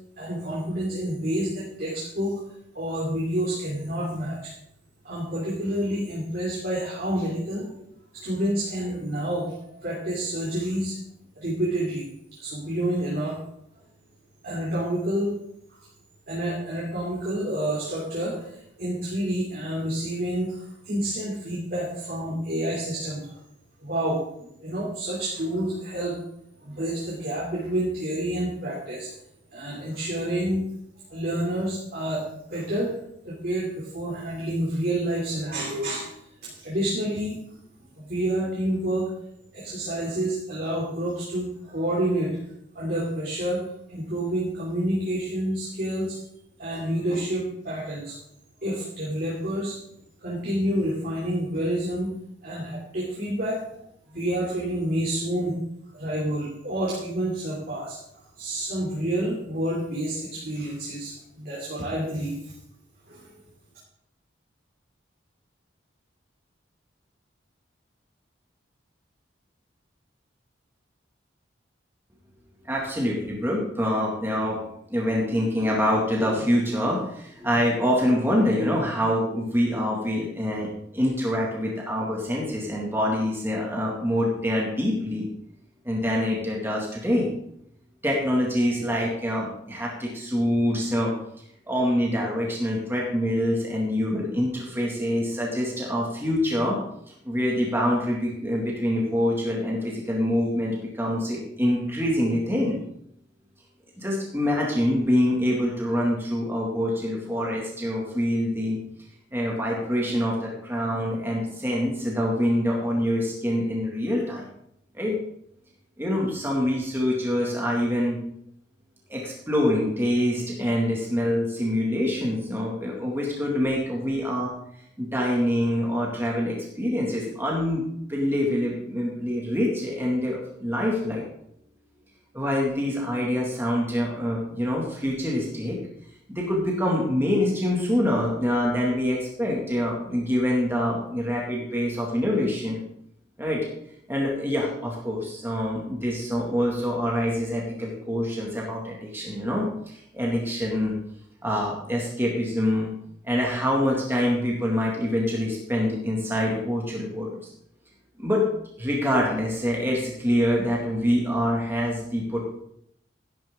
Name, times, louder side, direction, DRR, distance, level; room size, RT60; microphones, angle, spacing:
voice 1, 0.2-2.3 2.7-4.5 5.0-7.7 8.1-11.0 11.4-12.0 12.4-13.4 14.4-15.3 16.3-23.4 23.8-26.2 26.6-29.1 29.5-30.6 31.1-32.9 33.2-36.1 36.5-37.4 38.0-39.1 39.5-42.4 42.7-43.6 43.9-46.2 46.6-48.1 48.6-49.8 50.2-52.1 52.4-53.6 54.1-55.6 55.9-58.0 58.4-62.5 63.1-63.3, right 1 dB, 50° right, -5 dB, 3.0 m, -28 dB
voice 2, 72.6-74.6 74.9-85.3 85.8-87.3 88.0-91.1 91.7-96.8 97.2-102.8 104.0-108.8 109.3-114.5 114.9-115.2 116.0-118.2 119.1-124.5 125.0-127.8 128.1-131.2 132.3-135.8 136.3-142.8 143.4-143.7 144.1-150.9 151.4-152.9 153.2-157.4 158.2-158.5 158.8-162.4, equal, 10° right, -3 dB, 2.0 m, -25 dB
12.0 x 11.5 x 3.7 m, 0.74 s
head